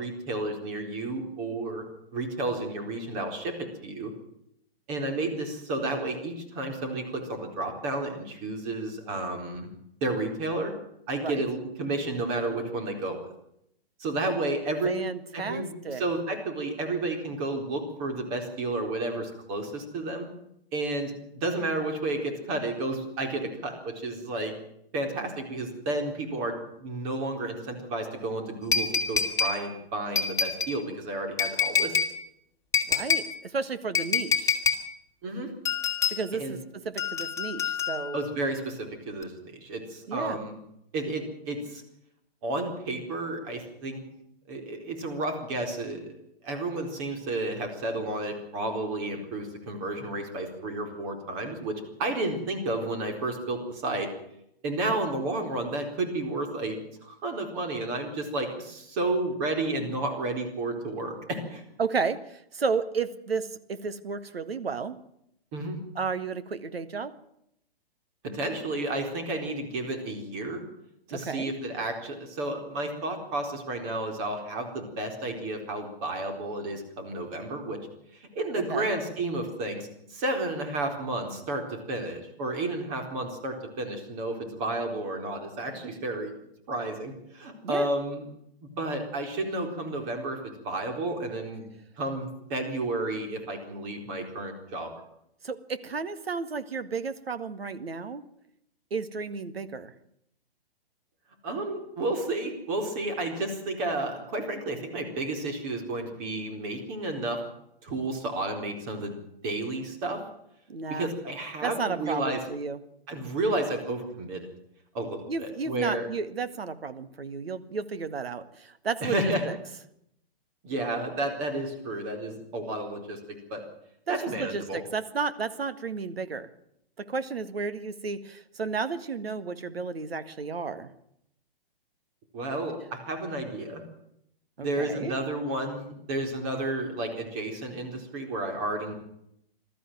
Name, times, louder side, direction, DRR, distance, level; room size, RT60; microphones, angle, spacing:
voice 1, 0.0-1.8 2.1-4.1 4.9-9.7 10.0-10.7 11.1-13.2 14.0-15.0 15.3-20.3 20.7-24.5 24.9-31.9 35.2-35.5 36.3-36.6 38.1-40.6 40.9-41.8 42.4-44.0 44.5-46.2 46.4-54.1 54.6-61.6 65.5-65.8 68.2-70.6 71.1-77.8 78.1-86.4 86.7-88.2 88.6-91.7 92.0-94.9 101.4-107.4 107.8-109.1 109.4-110.2 110.9-112.4 113.1-114.4 114.9-116.1 119.0-119.4 120.6-123.6 124.1-124.8 132.3-133.8 134.6-139.0, right 2 dB, 35° right, 5 dB, 4.3 m, -31 dB
voice 2, 14.9-16.0 32.9-34.5 36.1-36.6 36.9-38.2 40.1-40.4 61.8-65.0 66.0-67.1 71.1-71.5 78.7-78.9 87.6-87.9 95.4-98.2 98.9-99.9 110.7-111.1 111.6-112.8 115.3-119.6 124.1-126.5 127.0-130.9 134.6-135.2, right 5 dB, 75° right, 11 dB, 1.8 m, -32 dB
sound 1, 28.7-29.6 30.2-30.8 31.4-32.1 32.7-33.3 33.9-34.8 35.7-36.2 37.0-38.2 39.2-39.3, left 6 dB, 10° left, 2.4 m, -26 dB
21.0 x 13.5 x 9.3 m, 0.77 s
hypercardioid pair, 125°, 30 cm